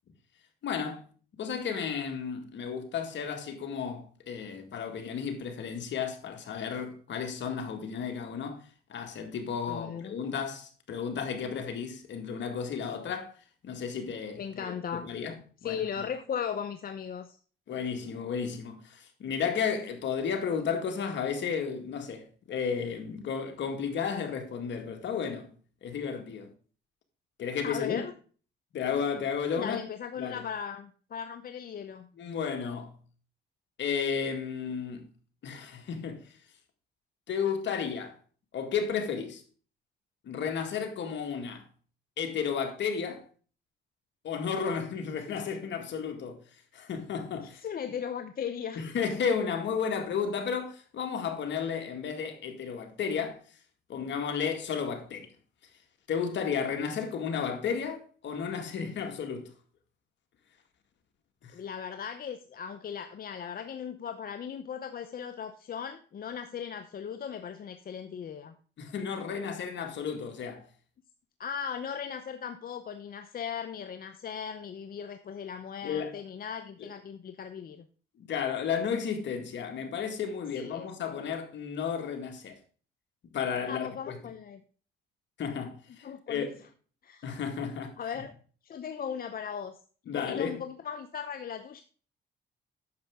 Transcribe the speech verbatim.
Bueno, vos sabés que me, me gusta hacer así como eh, para opiniones y preferencias, para saber cuáles son las opiniones de cada uno, hacer A tipo ver, preguntas, preguntas de qué preferís entre una cosa y la otra. No sé si me te, te encanta. gustaría. Sí, Bueno, lo rejuego con mis amigos. buenísimo, buenísimo. Mirá que podría preguntar cosas a veces, no sé, eh, co- complicadas de responder, pero está bueno, es divertido. ¿Querés que A empiece yo? ver, ¿Te hago, te hago yo dale, una? empezá con una Dale. para, para romper el hielo. Bueno, em, ¿te gustaría o qué preferís? ¿Renacer como una heterobacteria o no re- renacer en absoluto? ¿Qué es una heterobacteria? Es una muy buena pregunta, pero vamos a ponerle en vez de heterobacteria, pongámosle solo bacteria. ¿Te gustaría renacer como una bacteria o no nacer en absoluto? La verdad que es, aunque la, mira, la verdad que no importa, para mí no importa cuál sea la otra opción, no nacer en absoluto me parece una excelente idea. No renacer en absoluto, o sea, Ah, no renacer tampoco, ni nacer, ni renacer, ni vivir después de la muerte, la- ni nada que tenga que implicar vivir. claro, la no existencia, me parece muy bien. Sí, Vamos a exacto. poner no renacer para la Vamos, vamos respuesta. con la, vamos con eso. Eh, A ver, yo tengo una para vos, un poquito, un dale. poquito más bizarra que la tuya.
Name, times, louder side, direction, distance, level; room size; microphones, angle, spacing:
voice 1, 0.6-1.1 1.4-8.6 8.9-13.3 13.6-15.8 17.7-25.5 25.8-26.5 27.4-28.0 28.7-29.8 30.2-30.4 32.2-32.9 33.8-35.1 35.4-36.3 37.3-38.2 38.5-39.4 40.2-41.6 42.2-43.2 44.2-46.4 46.7-47.6 48.8-53.4 53.9-55.3 56.1-59.5 61.4-61.6 68.8-70.6 75.8-76.2 76.8-76.9 78.2-82.6 83.3-84.1 85.4-86.5 87.2-87.9 90.1-90.6, left 6 dB, 65° left, 1.9 m, -33 dB
voice 2, 9.7-10.2 14.3-15.1 15.6-17.4 27.6-28.1 29.6-32.1 45.3-45.4 47.4-48.9 61.5-68.6 71.4-77.9 80.5-80.9 83.6-84.6 86.0-86.5 87.0-87.3 88.0-88.3 88.6-89.8 90.1-91.8, left 7 dB, 50° left, 0.7 m, -37 dB
9.6 x 6.8 x 3.7 m
cardioid pair, 90°, 20 cm